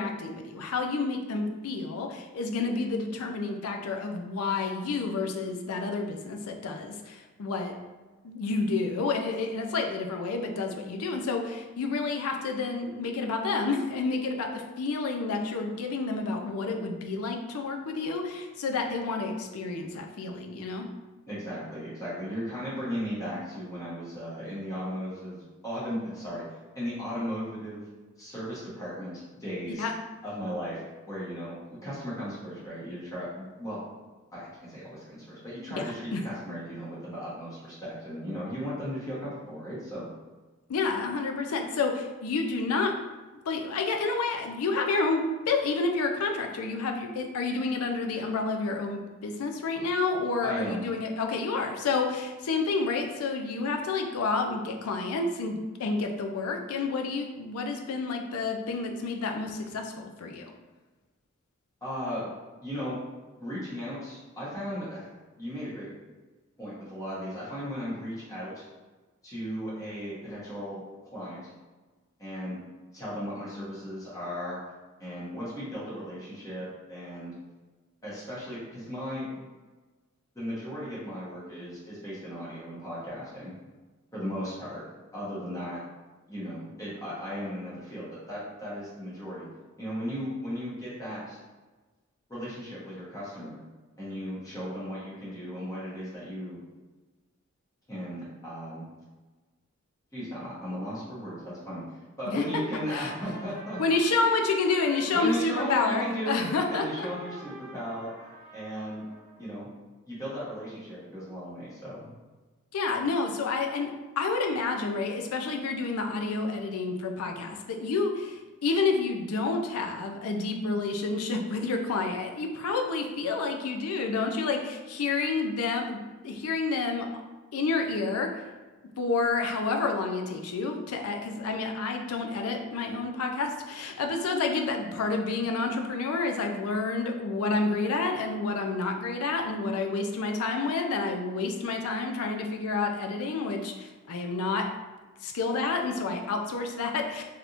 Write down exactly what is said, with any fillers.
interacting with you. How you make them feel is going to be the determining factor of why you versus that other business that does what you do, and in a slightly different way, but does what you do. And so you really have to then make it about them and make it about the feeling that you're giving them about what it would be like to work with you, so that they want to experience that feeling, you know? Exactly, exactly. You're kind of bringing me back to when I was uh, in the automotive, autom, sorry, in the automotive service department days Yeah. of my life, where you know, the customer comes first, right? You try, well, I can't say always comes first, but you try Yeah. to treat the customer, you know, with the utmost respect, and you know, you want them to feel comfortable, right? So, Yeah, one hundred percent. So you do not, like, I get, in a way, you have your own bit, even if you're a contractor, you have your, it- are you doing it under the umbrella of your own business right now, or I are you am. doing it, okay, you are. So same thing, right? So you have to like go out and get clients and, and get the work. And what do you, what has been like the thing that's made that most successful for you? Uh, you know, reaching out, I found you made a great point with a lot of these. I find when I reach out to a potential client and tell them what my services are, and once we build a relationship, and especially because my the majority of my work is is based in audio and podcasting for the most part. Other than that, you know, it I, I am in another field, but that that is the majority. You know, when you when you get that relationship with your customer and you show them what you can do and what it is that you can um geez, now I'm a loss for words. That's funny. But when you can When you show them what you can do and you show them when a you show them what you can do and you superpower. show them your superpower, and you know, you build that relationship, it goes a long way. So Yeah, no, so I and I would imagine, right, especially if you're doing the audio editing for podcasts, that you, even if you don't have a deep relationship with your client, you probably feel like you do, don't you? Like hearing them, hearing them in your ear for however long it takes you to edit, because I mean, I don't edit my own podcast episodes. I get that part of being an entrepreneur is I've learned what I'm great at and what I'm not great at and what I waste my time with, and I waste my time trying to figure out editing, which I am not skilled at, and so I outsource that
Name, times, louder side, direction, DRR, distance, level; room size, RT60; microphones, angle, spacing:
voice 1, 0.0-7.7 8.2-20.9 29.8-30.0 35.8-36.2 40.7-43.0 43.3-60.5 102.3-102.5 102.9-103.1 103.8-107.1 112.7-127.1 127.5-128.4 129.0-144.7 145.2-147.2, left 4 dB, 85° left, 4 dB, 0.4 m, -29 dB
voice 2, 21.3-26.4 26.7-27.8 28.2-29.9 30.2-33.8 34.3-40.1 50.4-50.8 61.8-62.3 62.6-63.0 63.4-65.1 65.4-65.9 66.6-68.6 69.2-70.8 71.1-71.5 72.2-72.6 72.9-74.6 75.0-77.3 78.0-79.3 80.3-83.5 84.1-84.8 85.1-85.8 86.3-89.5 89.8-91.4 92.3-93.6 94.0-96.6 97.9-98.9 100.1-104.1 105.1-106.4 106.7-108.1 108.5-109.0 109.4-109.7 110.1-112.1, equal, 15° left, -8 dB, 1.1 m, -36 dB
Trumpet, 102.6-109.4, right 2 dB, 35° left, 1.4 m, -45 dB
3.4 x 2.8 x 2.5 m, 1.2 s
head